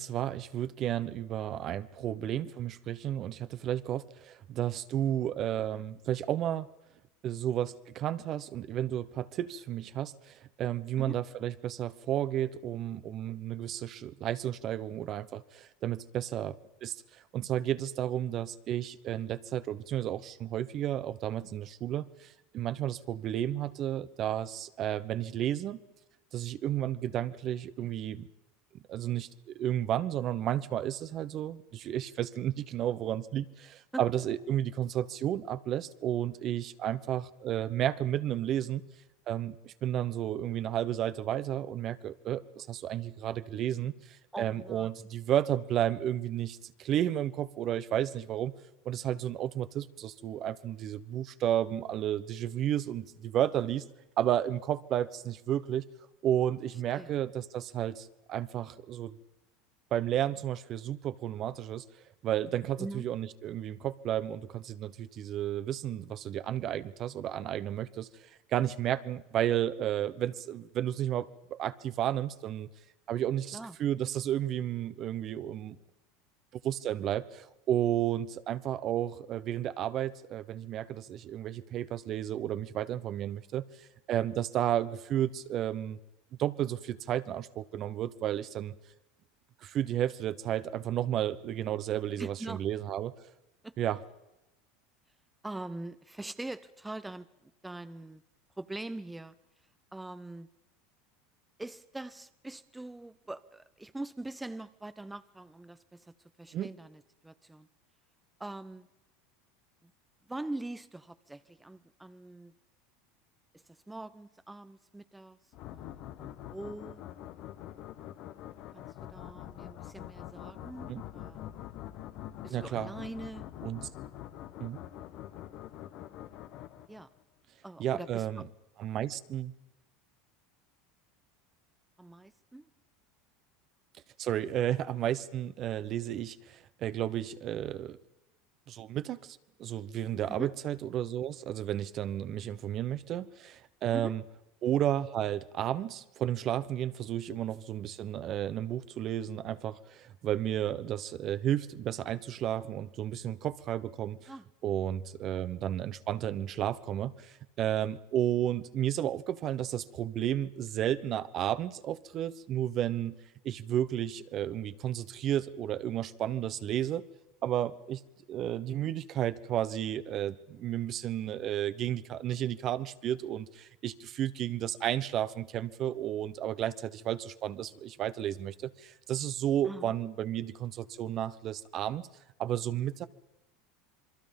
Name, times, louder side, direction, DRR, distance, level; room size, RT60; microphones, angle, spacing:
voice 1, 0.0-6.7 7.2-16.6 16.8-25.8 26.3-28.3 28.9-38.8 39.3-48.5 48.8-53.8 54.2-55.8 56.2-59.1 59.9-61.8 62.2-68.1 68.5-72.7 73.1-75.8 76.6-83.6 84.1-86.0 86.4-88.7 89.6-93.1 93.8-94.0 106.5-106.7 120.9-121.0 122.5-122.9 123.6-123.8 124.6-124.8 127.8-128.4 128.8-129.5 134.2-138.0 138.7-144.2 144.6-154.3 154.6-163.2 163.4-167.0 167.4-168.0 168.3-182.0 182.4-183.1, right 11 dB, 45° right, 14 dB, 1.0 m, -32 dB
voice 2, 44.3-44.9 56.9-57.2 62.8-63.0 73.5-73.8 92.2-92.6 93.6-93.7 95.4-98.2 98.6-99.4 99.9-100.5 101.6-107.7 108.4-108.9 109.8-109.9 110.3-112.5 113.5-115.4 115.7-117.0 118.7-121.6 122.4-123.5 126.9-127.1 127.6-128.5 132.0-132.7 140.3-140.5 143.9-144.1 154.3-154.5 179.6-180.0, right 2 dB, 10° right, 13 dB, 0.8 m, -43 dB
sound 1, 115.5-127.2, left 12 dB, 55° left, 1.3 m, -45 dB
27.5 x 22.0 x 5.4 m, 0.94 s
supercardioid pair, 110°, 0 cm